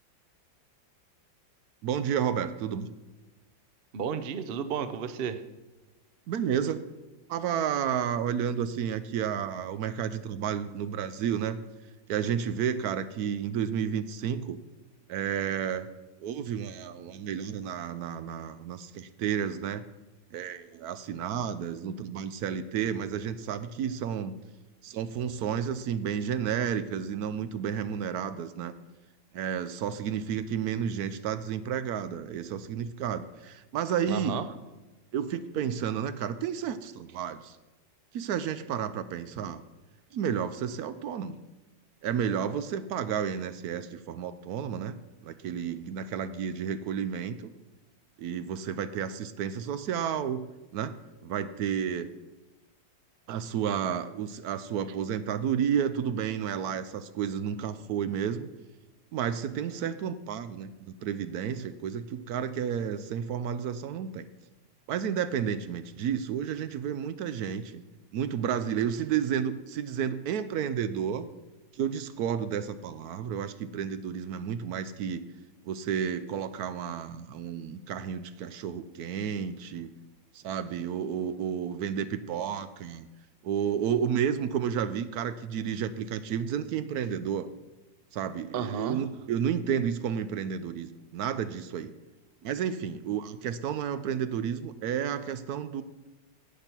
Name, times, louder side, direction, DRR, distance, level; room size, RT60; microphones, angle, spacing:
voice 1, 1.8-2.9 6.3-6.8 7.3-11.6 12.1-14.6 15.1-15.9 16.2-19.8 20.3-24.4 24.8-28.7 29.3-34.4 35.1-37.5 38.1-39.6 40.1-41.4 42.0-47.5 48.2-50.5 50.7-50.9 51.2-52.1 53.3-58.5 59.1-64.2 64.9-67.8 68.1-71.3 71.7-75.3 75.6-79.9 80.4-83.1 83.4-87.5 88.1-91.9 92.4-95.8, right 8 dB, 70° right, 12 dB, 0.9 m, -31 dB
voice 2, 3.9-5.4 34.1-34.5 88.5-89.0, right 7 dB, 90° right, 11 dB, 0.5 m, -32 dB
12.0 x 8.4 x 4.5 m, 1.1 s
omnidirectional pair, 2.0 m